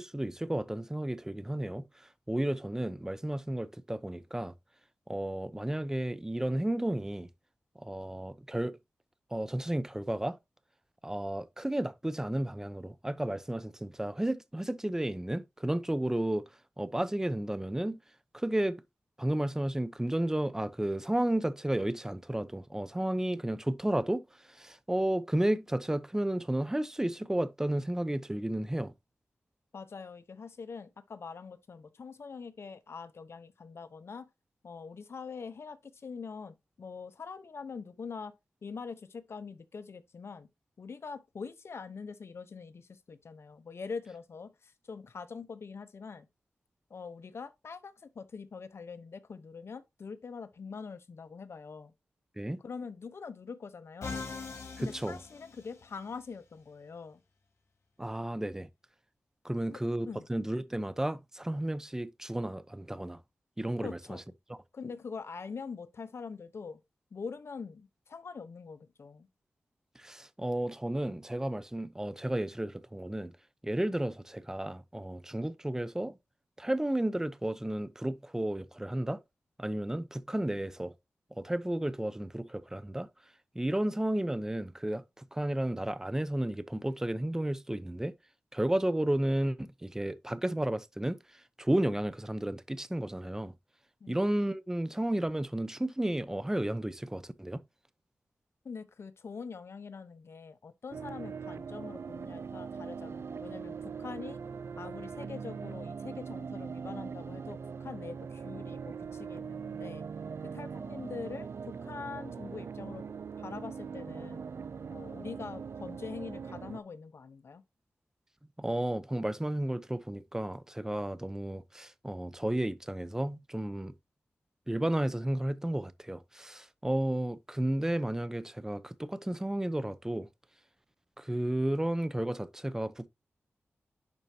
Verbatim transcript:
수도 있을 것 같다는 생각이 들긴 하네요. 오히려 저는 말씀하시는 걸 듣다 보니까 어, 만약에 이런 행동이 어, 결, 어, 전체적인 결과가 어, 크게 나쁘지 않은 방향으로 아까 말씀하신 진짜 회색 회색지대에 있는 그런 쪽으로 어, 빠지게 된다면은 크게 방금 말씀하신 금전적 아 그 상황 자체가 여의치 않더라도 어, 상황이 그냥 좋더라도 어, 금액 자체가 크면은 저는 할 수 있을 것 같다는 생각이 들기는 해요. 맞아요. 이게 사실은 아까 말한 것처럼 뭐 청소년에게 악영향이 간다거나 어, 우리 사회에 해가 끼치면 뭐 사람이라면 누구나 일말의 죄책감이 느껴지겠지만 우리가 보이지 않는 데서 이루어지는 일이 있을 수도 있잖아요. 뭐 예를 들어서 좀 가정법이긴 하지만 어, 우리가 빨간색 버튼이 벽에 달려 있는데 그걸 누르면 누를 때마다 백만 원을 준다고 해봐요. 네. 그러면 누구나 누를 거잖아요. 근데 그쵸. 사실은 그게 방아쇠였던 거예요. 아, 네네. 그러면 그 음. 버튼을 누를 때마다 사람 한 명씩 죽어나간다거나 이런 거를 그렇죠. 말씀하시는 거죠? 근데 그걸 알면 못할 사람들도 모르면 상관이 없는 거겠죠. 어, 저는 제가 말씀, 어, 제가 예시를 들었던 거는 예를 들어서 제가 어, 중국 쪽에서 탈북민들을 도와주는 브로커 역할을 한다? 아니면은 북한 내에서 어, 탈북을 도와주는 브로커 역할을 한다? 이런 상황이면은 그 북한이라는 나라 안에서는 이게 범법적인 행동일 수도 있는데 결과적으로는 이게 밖에서 바라봤을 때는 좋은 영향을 그 사람들한테 끼치는 거잖아요. 음. 이런 상황이라면 저는 충분히 어, 할 의향도 있을 것 같은데요. 근데 그 좋은 영향이라는 게 어떤 사람의 관점으로 보느냐에 따라 다르잖아요. 왜냐면 북한이 아무리 세계적으로 이 세계 정서를 위반한다고 해도 북한 내에도 규율이 있고 규칙이 있는데 그 탈북민들을 북한 정부 입장으로 바라봤을 때는 어, 우리가 범죄 행위를 가담하고 있는 거 아닌가요? 어, 방금 말씀하신 걸 들어보니까 제가 너무 어, 저희의 입장에서 좀 일반화해서 생각을 했던 것 같아요. 어, 근데 만약에 제가 그 똑같은 상황이더라도 그런 결과 자체가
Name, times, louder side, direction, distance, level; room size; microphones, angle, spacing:
voice 1, 0.0-4.5 5.1-7.3 7.8-8.8 9.3-10.4 11.0-16.4 16.8-18.0 18.3-18.8 19.2-28.9 52.4-52.6 54.8-55.2 58.0-58.7 59.4-63.2 63.6-64.2 70.0-73.3 73.6-76.1 76.6-79.2 79.6-80.9 81.4-83.1 83.5-88.1 88.5-93.5 94.1-97.6 118.6-123.9 124.7-130.3 131.2-133.1, right 1 dB, 10° right, 0.7 m, -32 dB
voice 2, 29.7-34.3 34.6-38.3 38.6-40.5 40.8-46.3 46.9-51.9 52.6-54.2 54.8-57.2 59.7-60.3 63.8-64.2 64.7-66.8 67.1-69.3 94.0-94.2 98.6-104.4 104.8-110.0 110.4-113.0 113.4-114.4 114.9-117.6, left 5 dB, 65° left, 0.9 m, -44 dB
Musical instrument, 54.0-56.1, left 4 dB, 85° left, 2.7 m, -42 dB
sound 1, 100.9-116.8, right 6 dB, 65° right, 0.4 m, -41 dB
10.5 x 4.5 x 2.7 m
cardioid pair, 60°, 5 cm